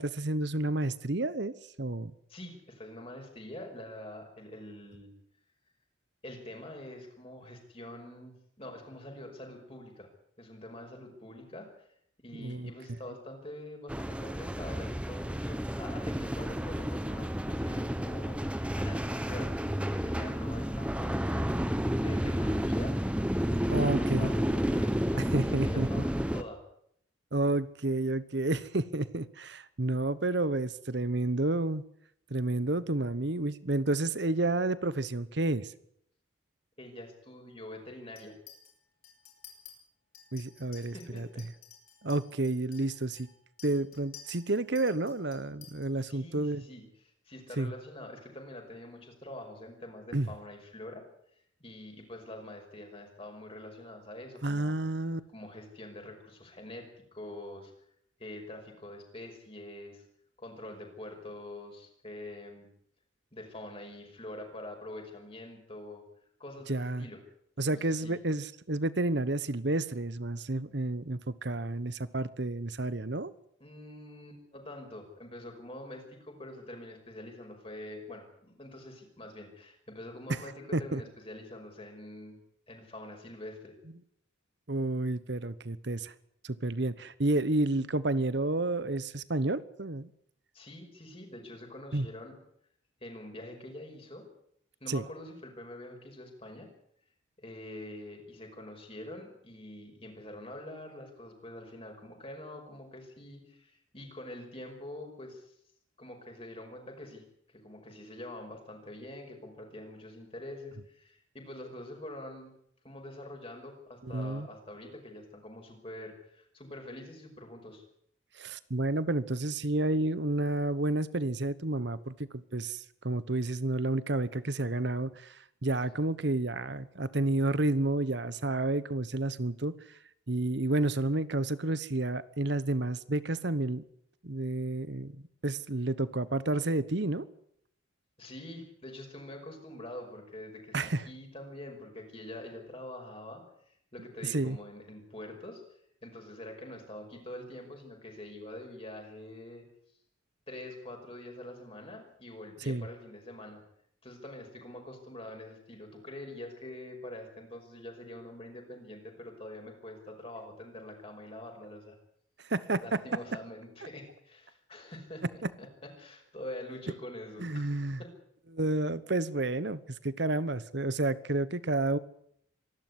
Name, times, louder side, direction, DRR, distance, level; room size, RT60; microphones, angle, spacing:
voice 1, 0.0-2.1 12.4-12.7 23.7-24.3 25.2-25.9 27.3-31.8 32.3-35.7 40.3-41.3 42.0-43.3 43.6-46.6 47.6-47.7 50.1-50.3 54.4-55.2 66.7-67.0 67.6-73.3 80.3-80.4 80.7-81.0 84.7-86.1 86.4-90.1 91.9-92.1 94.9-95.0 114.0-114.5 118.4-129.7 130.3-133.8 134.2-135.1 135.4-137.3 140.7-141.1 144.3-144.6 152.7-152.9 162.5-162.8 165.4-165.5 167.4-168.0 168.5-172.0, right 2 dB, 60° right, 16 dB, 1.1 m, -30 dB
voice 2, 2.3-5.1 6.2-10.1 10.4-11.9 12.2-21.6 22.0-22.9 23.7-26.6 36.8-38.3 40.8-41.4 46.0-51.0 51.6-54.8 55.3-56.9 57.1-57.7 58.2-60.1 60.4-62.7 63.3-66.0 66.4-67.2 67.6-68.1 73.6-82.4 82.7-83.7 90.5-92.4 93.0-94.2 94.8-96.7 97.4-105.5 106.0-107.2 107.5-112.5 112.8-117.8 138.2-145.6 146.0-149.7 150.5-153.6 154.0-162.0 162.8-165.3 165.6-168.1, left 1 dB, 30° left, 3 dB, 5.5 m, -45 dB
sound 1, 13.9-26.4, equal, 5° right, 1.1 m, -31 dB
Chink clink, 38.2-38.7 39.0-39.7 40.1-45.9, left 8 dB, 45° left, 7.8 m, -53 dB
26.0 x 12.0 x 9.6 m, 0.70 s
head